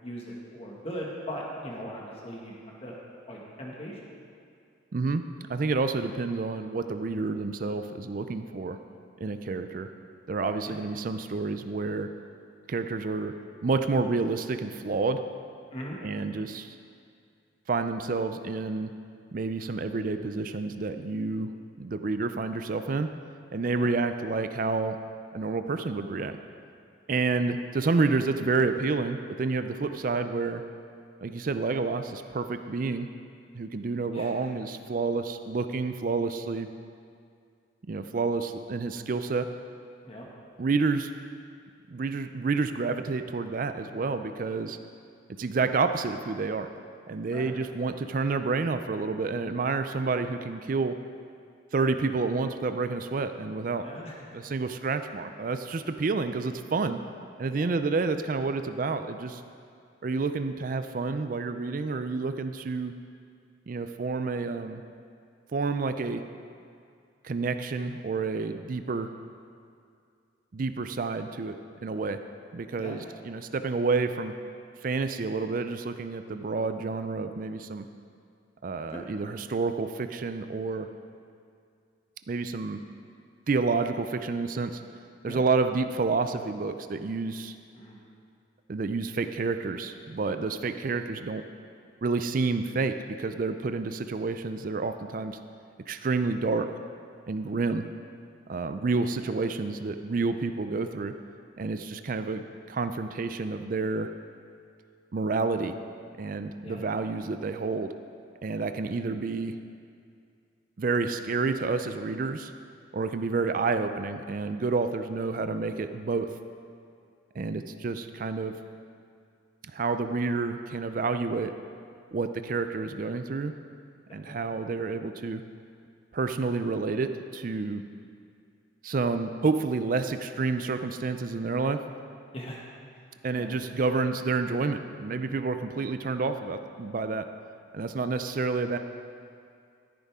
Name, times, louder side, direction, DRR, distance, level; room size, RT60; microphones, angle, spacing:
voice 1, 0.0-2.5 2.8-2.9 3.3-4.0 10.7-10.8 15.7-16.0 23.7-23.9 29.8-30.0 34.1-34.5 40.0-40.3 47.3-47.5 53.8-54.2 57.5-57.7 72.8-73.0 78.9-79.0 85.3-85.4 87.7-88.0 99.2-99.3 106.6-106.8 124.1-124.5 132.3-132.6 133.3-133.5, equal, 30° left, -3 dB, 1.8 m, -40 dB
voice 2, 4.9-5.2 5.5-8.8 9.2-9.9 10.3-12.1 12.7-13.3 13.6-15.2 16.0-16.7 17.7-18.9 19.3-21.5 21.8-23.1 23.5-25.0 25.3-26.4 27.1-30.6 31.2-33.1 33.5-36.7 37.9-39.5 40.6-41.1 41.9-44.8 45.4-46.7 47.1-50.9 51.7-53.8 54.3-57.0 57.4-59.4 60.0-62.9 63.7-64.8 65.5-66.2 67.2-69.1 70.5-72.2 72.5-74.3 74.8-77.9 78.6-80.9 82.3-82.8 83.5-84.8 85.2-87.6 88.7-91.4 92.0-95.4 95.9-96.7 97.3-97.8 98.5-101.1 101.6-104.1 105.1-105.7 106.2-107.9 108.4-109.5 110.8-112.5 112.9-116.3 117.3-118.5 119.7-121.5 122.1-123.5 124.1-125.4 126.1-127.8 128.8-131.8 133.2-137.3 137.7-138.8, right 4 dB, 45° right, 9 dB, 0.4 m, -29 dB
14.0 x 9.6 x 3.6 m, 2.3 s
head